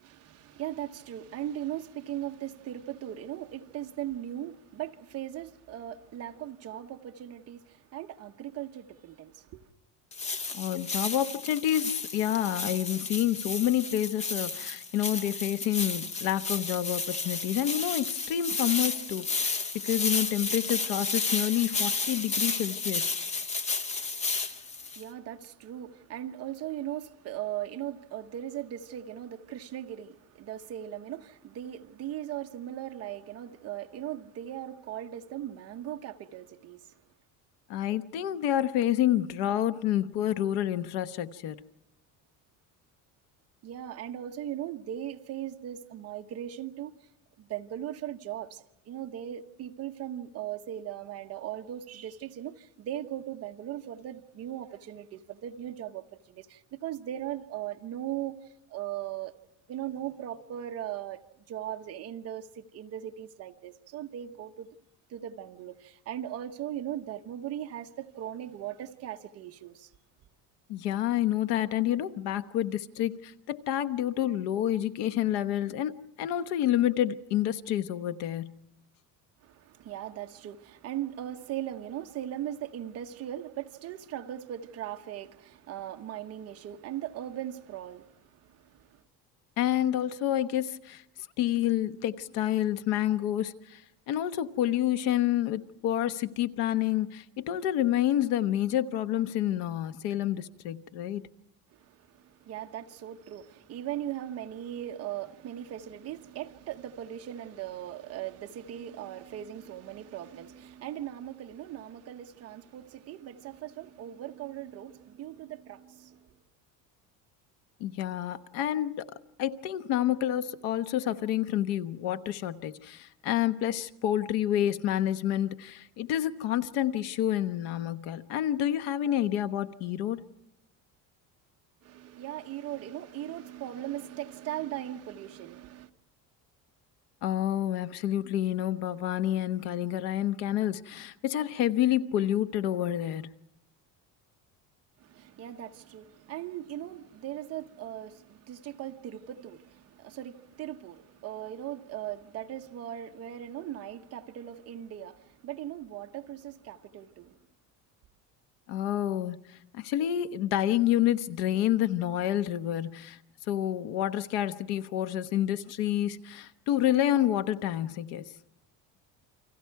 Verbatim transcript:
Yeah, that's true. And you know, speaking of this Tirupatur, you know, it is the new but faces uh, lack of job opportunities and agriculture dependence. Uh, job opportunities, yeah, I'm seeing so many places, uh, you know, they're facing lack of job opportunities and, you know, extreme summers too, because, you know, temperature crosses nearly forty degrees Celsius. Yeah, that's true. And also, you know, sp- uh, you know, uh, there is a district, you know, the Krishnagiri, the Salem. You know, they these are similar. Like you know, th- uh, you know, they are called as the mango capital cities. I think they are facing drought and poor rural infrastructure. Yeah, and also, you know, they face this migration to Bangalore for jobs. You know, they people from uh, Salem and all those districts, you know, they go to Bangalore for the new opportunities, for the new job opportunities, because there are uh, no, uh, you know, no proper uh, jobs in the cit- in the cities like this. So they go to the, to the Bangalore, and also, you know, Dharmaburi has the chronic water scarcity issues. Yeah, I know that. And you know, backward district, the tag due to low education levels and, and also limited industries over there. Yeah, that's true. And uh, Salem, you know, Salem is the industrial but still struggles with traffic, uh, mining issue, and the urban sprawl. And also, I guess, steel, textiles, mangoes, and also pollution with poor city planning. It also remains the major problems in uh, Salem district, right? Yeah, that's so true. Even you have many uh, many facilities, yet the pollution and the uh, the city are facing so many problems. And Namakkal, you know, Namakkal is transport city but suffers from overcrowded roads due to the trucks. Yeah, and uh, I think Namakkal is also suffering from the water shortage, and plus poultry waste management. It is a constant issue in Namakkal. And do you have any idea about Erode? Yeah, Erode, you know, Erode's problem is textile dyeing pollution. Oh, absolutely. You know, Bhavani and Kalingarayan canals, which are heavily polluted over there. Yeah, that's true. And you know, there is a uh, s- district called Tirupatur. Uh, sorry, Tirupur. Uh, you know, uh, that is where, where you know night capital of India. But you know, water crisis capital too. Oh, actually, dyeing units drain the Noyle River. So, water scarcity forces industries to rely on water tanks, I guess.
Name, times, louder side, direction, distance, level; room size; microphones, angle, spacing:
voice 1, 0.0-9.7 24.8-37.0 43.6-47.0 47.4-58.4 58.7-59.3 59.7-61.2 61.5-64.7 65.1-69.9 79.4-89.0 101.7-116.3 131.8-135.9 145.0-157.4, right 11 dB, 40° right, 1.1 m, -39 dB
sound 1, 10.1-25.0, left 4 dB, 15° left, 0.8 m, -32 dB
voice 2, 10.5-19.6 19.8-23.1 37.7-41.6 70.7-78.6 89.6-91.0 91.4-101.2 117.8-130.2 137.2-143.3 158.7-159.4 159.7-163.2 163.5-168.3, left 12 dB, 80° left, 1.1 m, -28 dB
29.5 x 25.5 x 4.7 m
cardioid pair, 175°, 38 cm